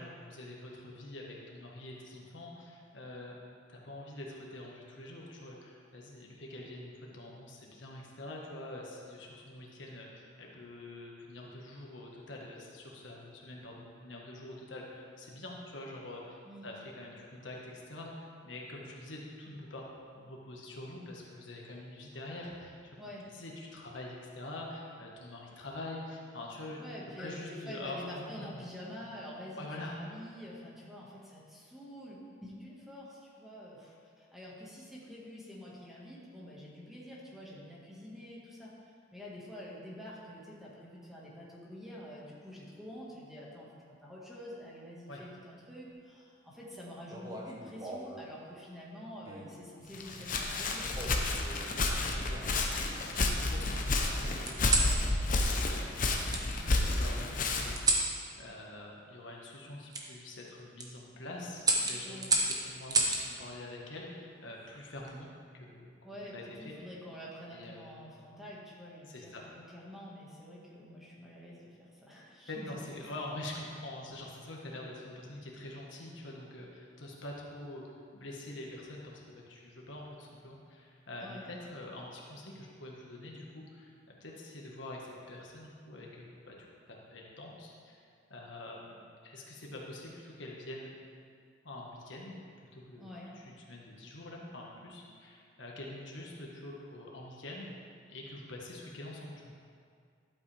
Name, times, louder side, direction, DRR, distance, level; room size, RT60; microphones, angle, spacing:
voice 1, 0.0-3.4 3.7-19.9 20.1-23.0 23.2-26.8 27.2-28.7 29.5-29.9 45.1-45.2 51.7-55.9 56.2-65.3 65.5-66.7 67.5-68.0 69.1-69.4 72.5-77.8 78.1-86.6 86.9-88.0 88.3-89.0 89.2-90.9 91.6-92.3 92.7-99.5, left 1 dB, 75° left, -2 dB, 1.5 m, -45 dB
voice 2, 23.0-23.3 26.8-43.7 44.0-51.1 62.0-62.3 66.0-72.7 81.2-81.6 93.0-93.4, equal, ahead, -6 dB, 1.6 m, -47 dB
sound 1, 47.1-48.2 49.2-49.7 50.9-51.7 52.3-53.2 54.5-55.0 56.3-56.4 57.7-58.1 59.9-60.1 60.6-60.9 61.6-63.2 64.7-65.1, right 2 dB, 20° right, 1.0 m, -32 dB
Walk footsteps, 49.9-57.9, left 2 dB, 45° left, 0.8 m, -31 dB
12.0 x 8.2 x 3.4 m, 2.2 s
head